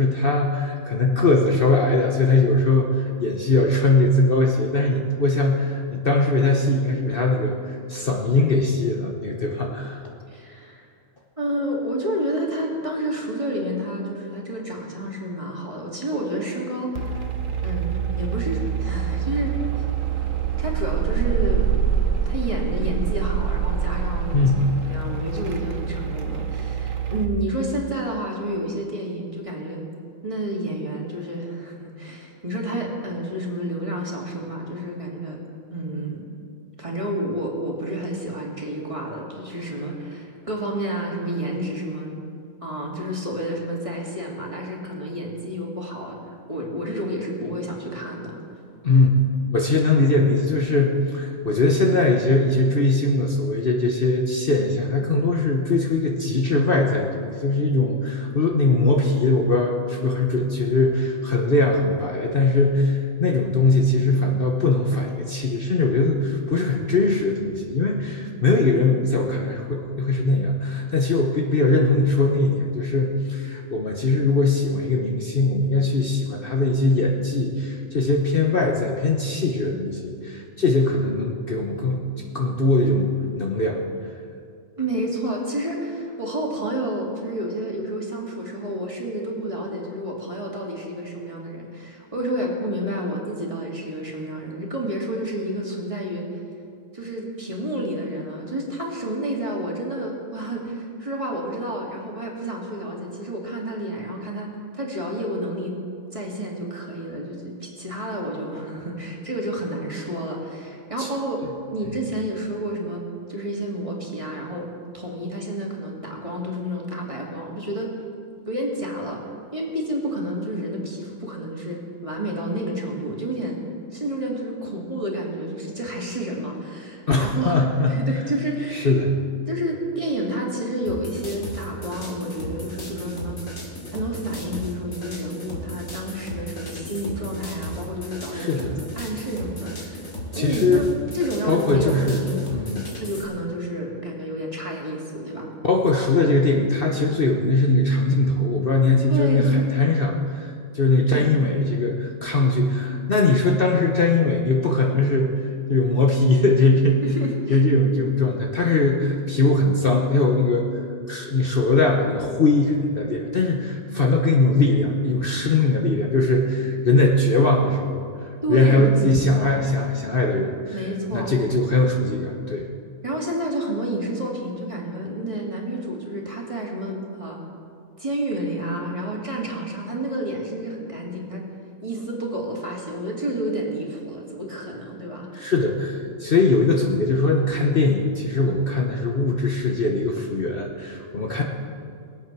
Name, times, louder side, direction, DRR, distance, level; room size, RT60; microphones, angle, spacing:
voice 1, 0.0-10.0 24.3-24.7 48.8-49.1 49.5-82.1 82.3-83.1 83.4-83.8 111.0-111.1 127.1-128.0 128.7-129.2 138.3-138.8 140.3-140.8 141.5-142.2 142.5-142.9 145.6-157.0 157.5-170.7 171.1-172.6 185.3-191.4, left 2 dB, 45° left, 0 dB, 1.2 m, -21 dB
voice 2, 10.3-10.9 11.4-17.3 17.6-19.8 20.6-21.8 22.3-24.4 24.8-29.8 30.2-35.4 35.7-36.3 36.8-42.1 42.6-48.4 84.8-96.4 96.9-105.7 106.1-113.0 113.3-117.9 118.5-119.2 119.5-123.6 123.9-128.9 129.5-133.4 133.9-138.7 138.9-142.4 143.0-145.5 149.1-149.8 151.1-151.3 157.0-157.9 168.4-169.6 170.7-171.3 173.0-177.4 178.0-181.5 181.8-185.5, right 1 dB, 25° right, -2 dB, 2.4 m, -30 dB
sound 1, 17.0-27.2, right 8 dB, 70° right, 1.3 m, -25 dB
sound 2, 130.9-143.2, equal, 75° left, 3.1 m, -35 dB
22.0 x 8.4 x 6.1 m, 2.4 s
omnidirectional pair, 1.4 m